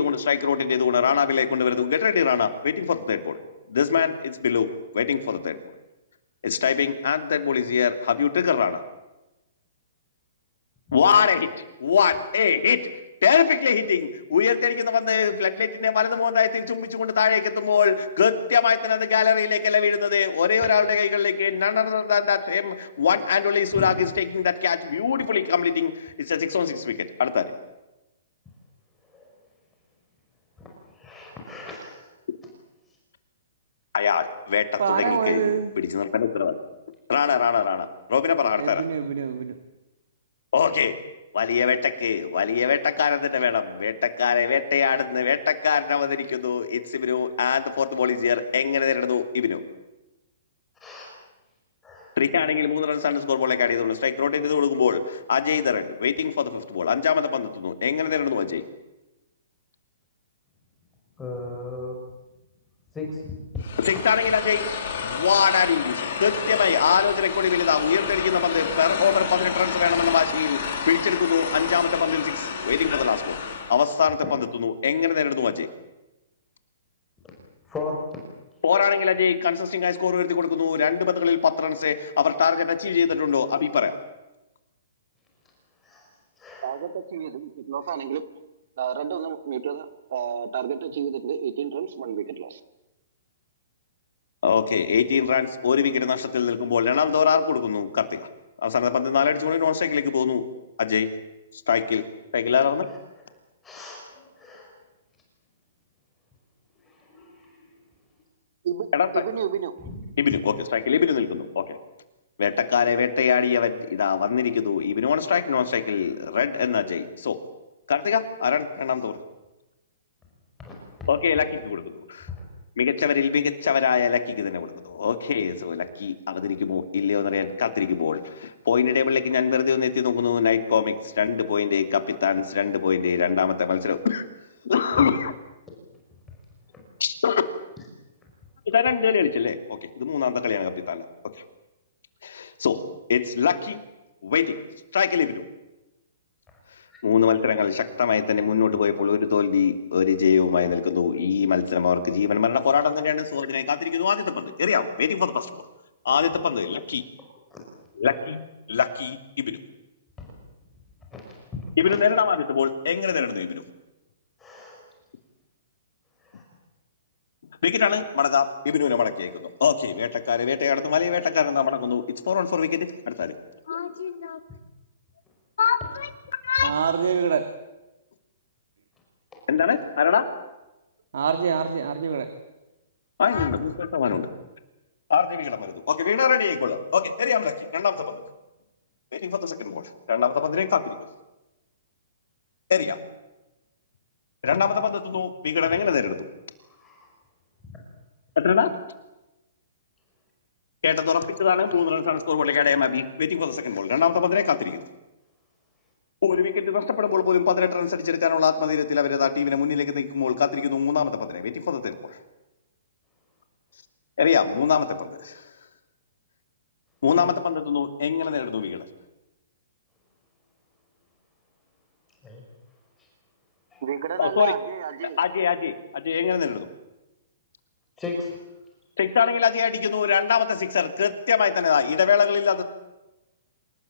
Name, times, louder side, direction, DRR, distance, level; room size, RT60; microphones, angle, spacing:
voice 1, 0.0-3.4 3.7-5.6 6.4-8.8 10.9-11.5 11.8-12.9 13.2-27.5 33.9-36.5 37.1-38.8 40.5-41.0 41.3-49.6 52.2-58.6 63.8-64.7 65.0-75.7 78.6-84.0 94.4-98.3 98.6-100.4 100.8-101.1 101.7-102.1 102.3-102.9 108.9-109.2 110.2-111.8 112.4-117.4 117.9-119.2 121.1-122.3 122.8-134.2 134.6-135.3 137.0-137.4 138.7-141.0 141.3-141.4 142.2-142.8 143.1-143.8 144.2-144.6 144.9-145.5 147.0-155.6 156.0-157.0 158.0-159.6 161.8-163.6 167.6-173.3 173.7-174.4 175.6-176.1 176.4-176.7 179.5-180.2 183.2-184.3 185.1-188.2 189.1-191.0 192.7-193.0 194.4-196.2 198.4-198.7 200.8-204.8 206.2-212.2 214.2-215.4 217.0-218.8 224.2-224.5 225.2-226.7 229.0-232.6, left 7 dB, 75° left, 8 dB, 2.8 m, -23 dB
voice 2, 30.6-32.1 50.8-51.1 51.8-52.2 61.2-62.0 62.9-64.0 74.2-74.3 77.6-78.2 85.8-86.1 86.4-86.7 102.9-103.0 103.6-104.7 106.8-107.8 109.8-110.0 120.6-121.1 122.3-122.4 134.9-135.1 136.7-136.8 146.9-147.0 157.5-157.6 160.2-160.3 161.1-162.0 164.4-164.9 166.2-166.4 179.3-179.4 196.6-197.1 197.7-197.8 222.2-222.4 223.0-223.1 223.7-223.8 228.0-228.4, left 3 dB, 10° left, 0 dB, 5.5 m, -37 dB
voice 3, 34.8-35.7 38.6-39.5 176.6-177.4 181.1-182.3, right 7 dB, 70° right, 8 dB, 2.3 m, -24 dB
sound 1, 63.6-73.9, left 6 dB, 50° left, 7.7 m, -30 dB
voice 4, 86.6-88.2 88.8-92.6 108.6-108.9 109.1-109.7 223.8-225.2, right 8 dB, 55° right, 10 dB, 2.1 m, -30 dB
27.5 x 19.0 x 8.8 m, 0.99 s
hypercardioid pair, 165°, 0 cm